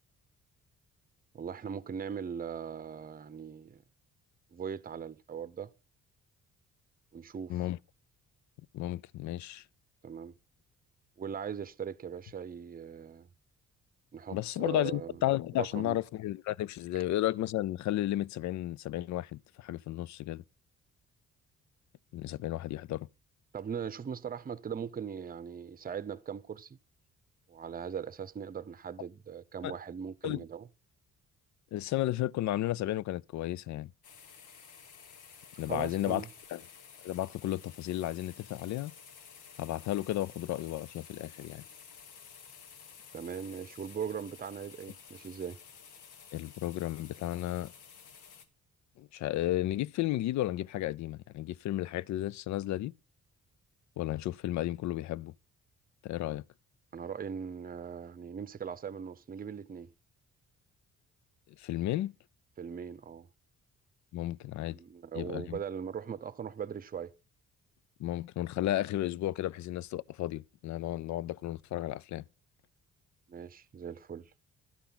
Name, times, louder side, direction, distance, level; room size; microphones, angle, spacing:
voice 1, 1.3-3.8 4.5-5.7 7.1-7.6 10.0-10.3 11.2-13.3 14.1-15.2 15.6-16.0 23.5-26.8 27.5-30.7 35.7-36.3 43.1-45.6 56.9-59.9 62.6-63.3 64.7-67.1 73.3-74.3, right 7 dB, 30° right, 0.7 m, -40 dB
voice 2, 8.7-9.6 14.3-20.4 22.1-23.1 29.6-29.7 30.2-30.4 31.7-33.9 35.6-36.2 36.5-36.6 37.0-38.9 39.6-41.6 46.3-47.7 49.0-52.9 54.0-55.3 56.0-56.4 61.6-62.1 64.1-64.8 65.2-65.6 68.0-72.2, left 14 dB, 70° left, 0.5 m, -33 dB
sound 1, 34.0-48.5, left 6 dB, 90° left, 1.5 m, -53 dB
12.0 x 10.0 x 3.9 m
cardioid pair, 90°, 30 cm